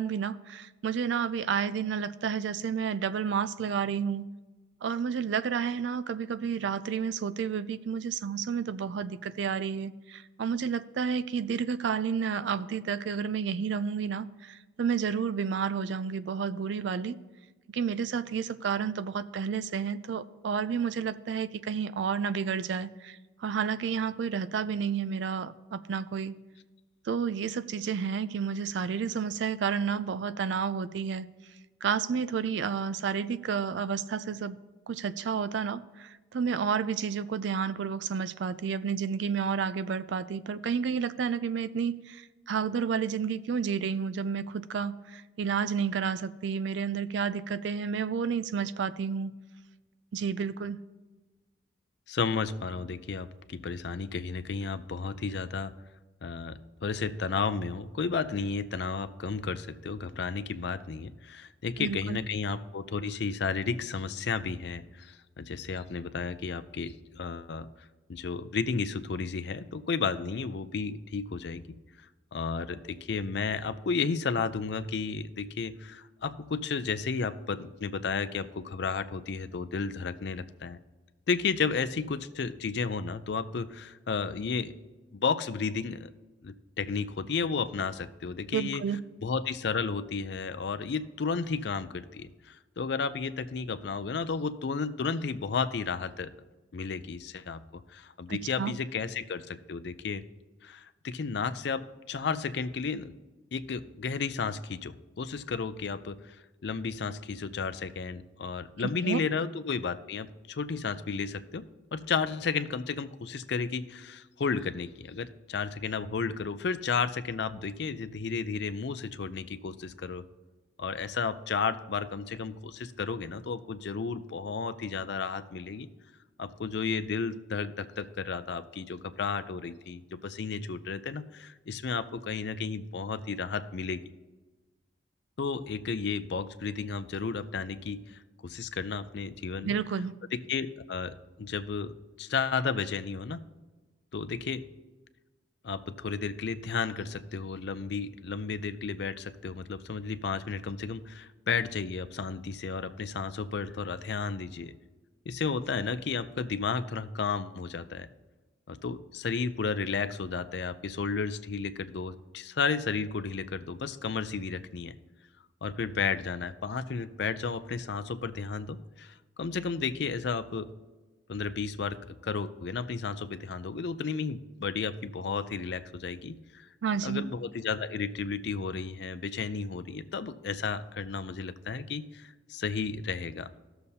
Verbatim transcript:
भी ना, मुझे ना अभी आए दिन ना लगता है जैसे मैं डबल मास्क लगा रही हूँ और मुझे लग रहा है ना कभी-कभी रात्रि में सोते हुए भी कि मुझे साँसों में तो बहुत दिक्कतें आ रही है और मुझे लगता है कि दीर्घकालीन अवधि तक अगर मैं यहीं रहूँगी ना, तो मैं ज़रूर बीमार हो जाऊँगी बहुत बुरी वाली। क्योंकि मेरे साथ ये सब कारण तो बहुत पहले से हैं, तो और भी मुझे लगता है कि कहीं और ना बिगड़ जाए और हालाँकि यहाँ कोई रहता भी नहीं है मेरा अपना कोई। तो ये सब चीज़ें हैं कि मुझे शारीरिक समस्या के कारण ना बहुत तनाव होती है। काश में थोड़ी अ, शारीरिक अ, अवस्था से सब कुछ अच्छा होता ना, तो मैं और भी चीज़ों को ध्यानपूर्वक समझ पाती, अपनी ज़िंदगी में और आगे बढ़ पाती। पर कहीं-कहीं लगता है ना कि मैं इतनी भागदौड़ वाली ज़िंदगी क्यों जी रही हूँ, जब मैं खुद का इलाज नहीं करा सकती, मेरे अंदर क्या दिक्कतें हैं, मैं वो नहीं समझ पाती हूँ। जी, बिल्कुल। समझ पा रहा हूँ। देखिए, आपकी परेशानी कहीं न कहीं आप बहुत ही ज़्यादा अ, थोड़े-से तनाव में हो। कोई बात नहीं है, ये तनाव आप कम कर सकते हो, घबराने की बात नहीं है। देखिए, कहीं न बिल्कुल। कहीं आपको थोड़ी-सी शारीरिक समस्या भी है। जैसे आपने बताया कि आपके अ, जो ब्रीथिंग इश्यू थोड़ी-सी है, तो कोई बात नहीं है, वो भी ठीक हो जाएगी। और देखिए, मैं आपको यही सलाह दूँगा कि देखिए, आपको कुछ जैसे ही आप ब ने बताया कि आपको घबराहट होती है, तो दिल धड़कने लगता है। देखिए, जब ऐसी कुछ चीज़ें हो ना, तो आप अ, ये बॉक्स ब्रीथिंग अ, टेक्नीक होती है, वो अपना सकते हो। देखिए, ये बिल्कुल। बहुत ही सरल होती है और ये तुरंत ही काम करती है। तो अगर आप ये तकनीक अपनाओगे ना, तो वो तुरंत तुरंत ही बहुत ही राहत मिलेगी इससे आपको। अब देखिए, आप अच्छा। इसे कैसे कर सकते हो? देखिए देखिए, नाक से आप चार सेकंड के लिए न एक गहरी साँस खींचो। कोशिश करो कि आप लंबी साँस खींचो चार सेकंड और ठीक लंबी नहीं है। ले रहे हो तो कोई बात नहीं, आप छोटी साँस भी ले सकते हो और चार सेकंड कम से कम कोशिश करें कि होल्ड करने की। अगर चार सेकंड आप होल्ड करो, फिर चार सेकंड आप देखिए ज धीरे-धीरे मुँह से छोड़ने की कोशिश करो और ऐसा आप चार बार कम से कम कोशिश करोगे ना, तो आपको ज़रूर बहुत ही ज़्यादा राहत मिलेगी। आपको जो ये दिल धक धक-धक कर रहा था, आपकी जो घबराहट हो रही थी, जो पसीने छूट रहे थे ना, इसमें आपको कहीं न कहीं बहुत ही राहत मिलेगी। तो एक ये बॉक्स ब्रीथिंग आप ज़रूर अपनाने की कोशिश करना अपने जीवन में। बिल्कुल। और देखिए अ, जब ज़्यादा बेचैनी हो ना, तो देखिए आप थोड़ी देर के लिए ध्यान कर सकते हो, लंबी लंबे देर के लिए बैठ सकते हो, मतलब समझ लीजिए पाँच मिनट कम से कम बैठ जाइए आप शांति से और अपनी साँसों पर थोड़ा ध्यान दीजिए। इससे होता है ना कि आपका दिमाग थोड़ा काम हो जाता है अ, तो शरीर पूरा रिलैक्स हो जाता है, आपके शोल्डर्स ढीले कर दो, सारे शरीर को ढीले कर दो, बस कमर सीधी रखनी है और फिर बैठ जाना है। पाँच मिनट बैठ जाओ, अपनी साँसों पर ध्यान दो। कम से कम देखिए ऐसा आप पंद्रह बीस बार क करोगे ना, अपनी साँसों पे ध्यान दोगे, तो उतनी में ही बॉडी आपकी बहुत ही रिलैक्स हो जाएगी। हाँ जी। अगर बहुत ही ज़्यादा इरिटेबिलिटी हो रही है, बेचैनी हो रही है, तब ऐसा करना मुझे लगता है कि सही रहेगा।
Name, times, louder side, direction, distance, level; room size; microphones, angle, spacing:
voice 1, 0.0-4.3 4.8-17.2 17.7-26.3 27.1-31.3 31.8-34.6 34.9-49.3 50.1-50.8 61.8-62.2 88.5-89.0 98.3-98.7 108.8-109.2 139.6-140.1 176.8-177.2, right 6 dB, 70° right, 0.4 m, -31 dB
voice 2, 52.1-55.7 56.2-67.7 68.1-71.6 72.3-80.8 81.3-84.7 85.2-86.1 86.4-88.8 89.2-96.3 96.7-100.2 100.6-103.1 103.5-106.4 106.6-120.2 120.8-125.9 126.4-134.0 135.4-139.8 140.3-141.9 142.2-143.4 144.1-144.7 145.6-154.7 155.3-158.1 158.7-164.9 165.6-170.7 171.3-176.7 177.0-183.5, left 5 dB, 60° left, 0.4 m, -33 dB
17.0 x 6.8 x 2.8 m
head